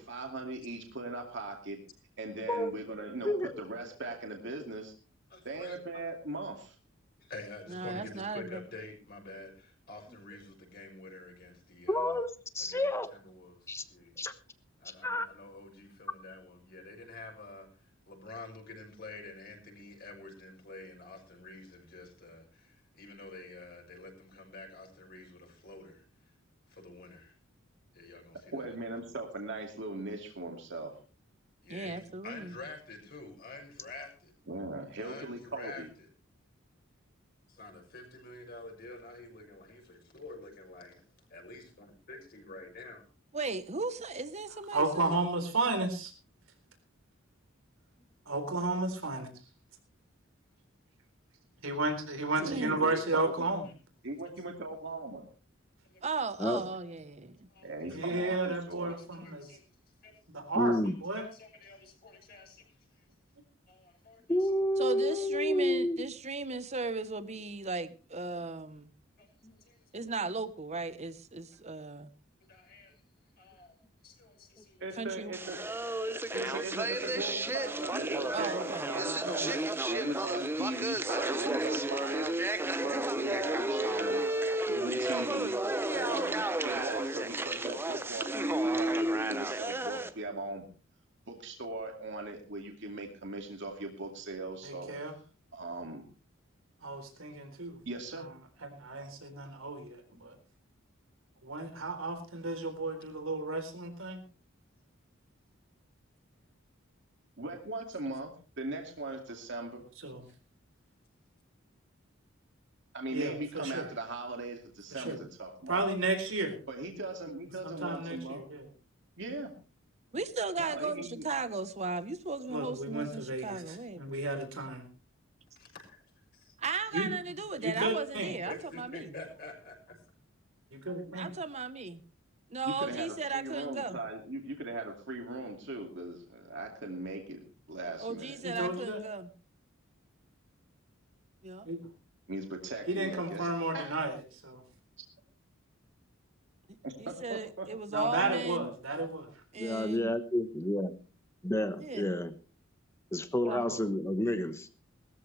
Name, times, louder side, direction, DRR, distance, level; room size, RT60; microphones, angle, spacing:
voice 1, 0.0-1.8 2.2-4.9 5.4-6.8 28.5-30.9 34.5-35.9 52.4-53.5 54.0-55.2 56.5-56.7 57.6-59.0 74.8-75.6 76.3-82.4 82.8-84.2 84.7-85.6 85.9-86.4 86.6-90.7 91.3-94.9 95.5-96.0 97.8-98.3 107.4-109.8 112.9-115.8 116.7-118.4 119.2-119.5 120.6-121.3 132.6-138.4 142.3-143.5 143.7-143.9 146.8-147.7, right 2 dB, 60° right, 3 dB, 2.4 m, -39 dB
voice 2, 5.3-5.8 7.2-12.2 12.6-12.8 13.1-14.2 14.8-26.0 26.7-27.4 27.9-29.1 31.6-34.3 35.0-36.1 37.5-43.0 53.6-53.7 55.9-56.2 57.5-58.0 58.7-59.7 60.0-60.2 60.8-63.1 63.7-64.5 69.2-70.2 72.5-73.0 73.4-73.8 74.0-74.8 76.0-76.3 80.0-80.4 89.9-90.0 116.0-116.1 125.6-126.0 126.3-126.5 126.9-127.0 128.5-130.0, left 2 dB, 50° left, 1 dB, 6.2 m, -49 dB
voice 3, 7.7-8.6 31.7-32.6 43.3-45.1 52.4-52.8 56.0-57.5 64.8-68.9 69.9-72.1 74.9-75.3 78.3-78.9 79.2-79.6 120.1-124.0 126.6-129.1 131.2-132.0 132.5-134.0 138.0-139.3 141.4-141.7 147.0-148.7 149.5-150.1 151.8-152.1 153.4-153.7, right 4 dB, 35° right, 13 dB, 1.1 m, -36 dB
voice 4, 11.9-13.1 13.7-13.8 14.2-14.3 15.0-15.3 56.4-56.6 60.5-60.9 64.3-66.0 149.6-150.9 151.4-152.4 153.1-154.7, left 1 dB, 15° left, 11 dB, 1.2 m, -30 dB
voice 5, 44.7-46.1 48.3-49.3 51.6-53.6 57.9-59.4 60.3-60.8 61.0-61.3 94.6-95.1 96.8-97.8 98.6-100.4 101.4-104.2 110.0-110.2 113.1-113.9 114.9-115.2 115.7-116.6 117.6-118.6 122.5-124.8 126.9-127.1 127.6-128.3 130.7-131.3 138.4-139.0 141.7-141.8 142.9-144.2 144.4-144.6 147.9-149.3 153.7-153.8, right 2 dB, 85° right, 6 dB, 3.9 m, -33 dB
sound 1, 75.3-90.1, right 1 dB, 10° right, 0.7 m, -32 dB
19.5 x 14.0 x 3.4 m, 0.34 s
head